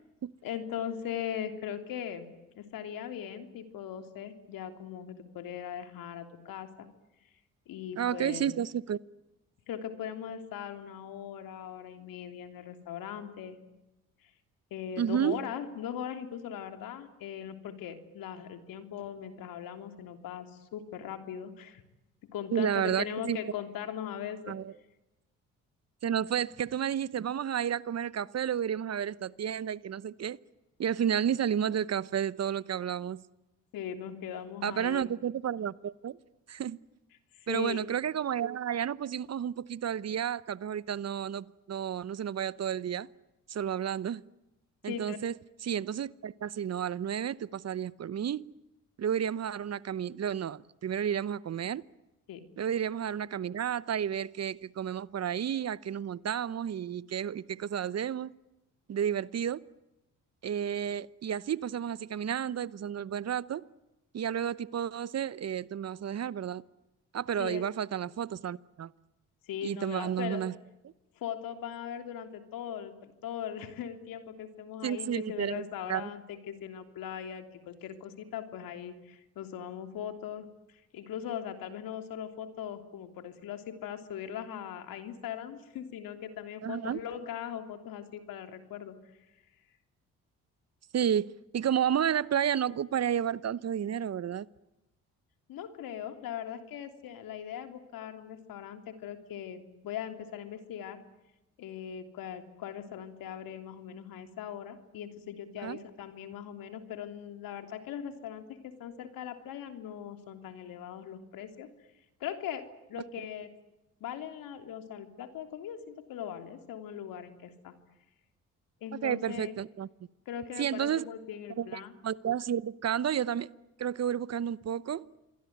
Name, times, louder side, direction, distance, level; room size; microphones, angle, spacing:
voice 1, 0.4-2.3 2.5-6.9 7.7-8.5 9.7-13.6 14.7-21.8 22.3-24.6 33.7-35.1 37.3-37.8 44.9-45.2 52.3-52.4 67.4-67.6 69.5-70.4 71.2-80.5 80.9-88.9 95.5-101.0 101.6-111.7 112.2-113.5 114.0-117.7 118.8-119.5 120.3-121.9, left 9 dB, 75° left, 3.2 m, -40 dB
voice 2, 8.0-9.0 15.0-15.4 22.5-23.4 24.5-24.7 26.0-30.4 30.8-33.2 34.6-36.2 36.5-36.8 37.5-43.1 43.5-44.2 44.8-45.3 45.6-48.5 49.0-51.8 52.6-58.3 58.9-59.6 60.4-63.7 64.1-66.6 67.1-68.9 69.6-70.5 74.8-76.1 86.6-87.0 90.9-94.5 105.6-105.8 119.0-119.9 120.6-121.0 121.6-123.5 123.8-125.1, right 9 dB, 50° right, 0.9 m, -31 dB
27.0 x 23.0 x 9.4 m
supercardioid pair, 65°, 34 cm